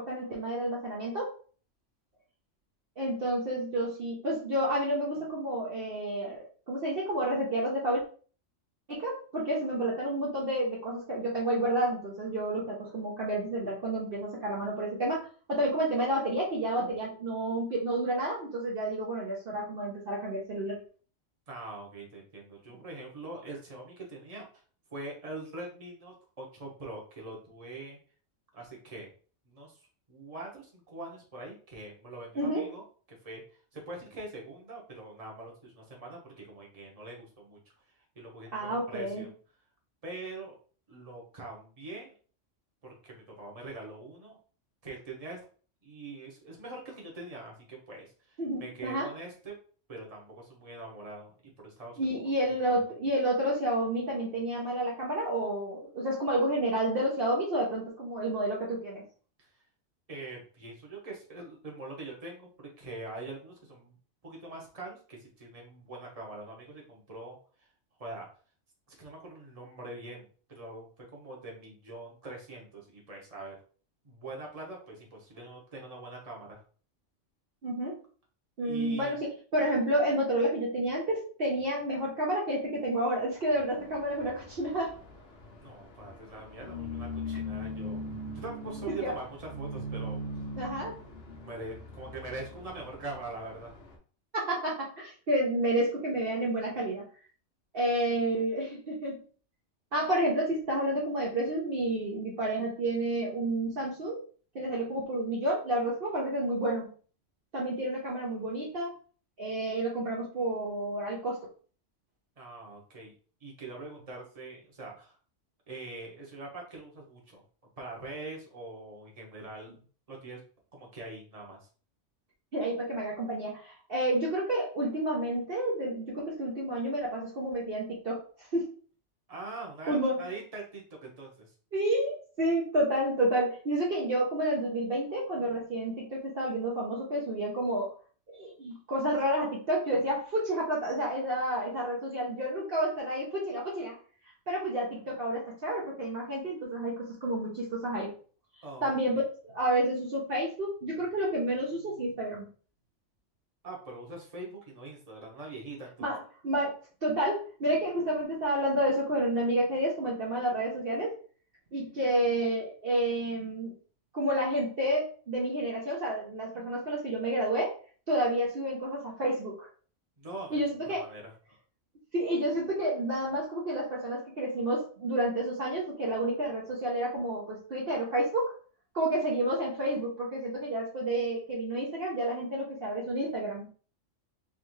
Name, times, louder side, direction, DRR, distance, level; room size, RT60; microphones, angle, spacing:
voice 1, 0.0-1.3 3.0-8.0 8.9-20.8 32.3-32.7 38.5-39.2 48.4-49.1 52.0-59.0 77.6-78.0 78.6-85.0 88.9-89.1 90.5-91.0 94.3-97.0 97.7-99.2 99.9-104.2 104.5-106.9 107.5-108.9 109.4-111.4 122.5-128.2 128.5-128.7 129.9-130.3 131.7-137.9 138.3-143.9 144.5-148.1 148.8-152.5 156.0-156.7 157.0-161.2 161.7-163.7 164.1-167.8 168.1-169.7 170.5-171.0 172.1-178.6 178.9-183.7, right 1 dB, 50° right, -5 dB, 1.1 m, -30 dB
voice 2, 21.5-24.5 24.9-28.0 28.5-29.1 29.4-29.8 30.1-32.8 33.2-37.6 38.1-39.3 40.0-40.6 40.9-42.1 42.8-44.4 44.8-45.4 45.8-49.5 49.9-52.1 52.7-52.8 59.4-59.5 60.1-64.0 64.2-67.7 68.0-68.3 69.0-73.6 74.0-76.6 78.6-79.1 85.6-88.0 88.3-90.4 91.3-93.7 112.4-113.1 113.4-115.2 115.7-117.4 117.8-119.8 120.1-120.4 120.7-121.7 129.3-131.5 148.6-148.9 153.6-156.1 170.2-170.6 170.9-171.3, right 2 dB, 30° right, -1 dB, 1.2 m, -43 dB
sound 1, 83.5-94.0, left 1 dB, 55° left, 1.1 m, -41 dB
3.6 x 3.3 x 3.2 m, 0.40 s
omnidirectional pair, 1.3 m